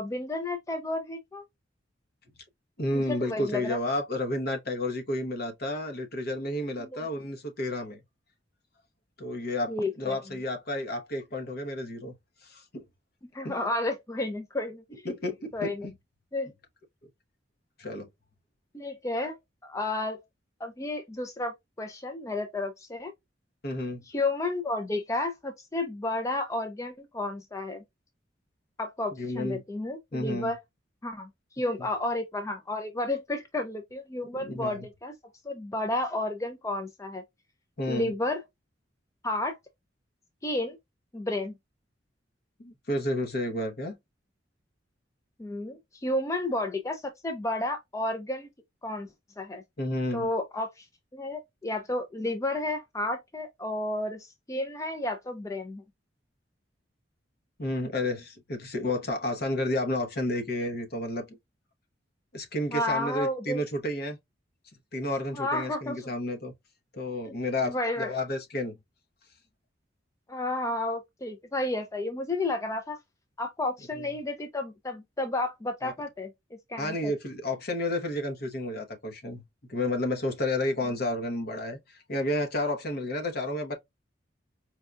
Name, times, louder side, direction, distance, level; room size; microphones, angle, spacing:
voice 1, 0.0-1.4 2.9-3.8 6.8-6.9 9.7-10.2 13.3-15.1 15.5-15.9 16.3-16.5 18.7-19.4 19.6-20.2 20.6-23.1 24.1-27.8 28.8-30.6 31.0-31.3 31.6-35.1 35.4-37.2 37.9-38.4 39.2-39.6 40.4-40.8 41.1-41.5 45.4-48.5 48.8-49.1 49.4-49.6 50.1-50.9 51.1-55.8 62.7-63.6 65.3-66.1 67.3-67.4 67.6-68.2 70.3-73.0 73.4-76.3 76.7-77.1, left 2 dB, 15° left, 0.4 m, -32 dB
voice 2, 2.8-8.0 9.2-12.1 12.4-12.8 13.4-13.5 15.0-15.9 17.8-18.1 23.6-24.0 29.1-29.6 30.1-30.5 34.4-34.9 37.8-38.1 42.6-44.0 49.8-50.3 57.6-61.4 62.3-64.2 64.9-66.5 66.9-68.8 74.0-74.1 75.8-75.9 76.8-79.4 79.7-83.8, left 1 dB, 55° left, 0.9 m, -31 dB
4.5 x 2.2 x 2.4 m
head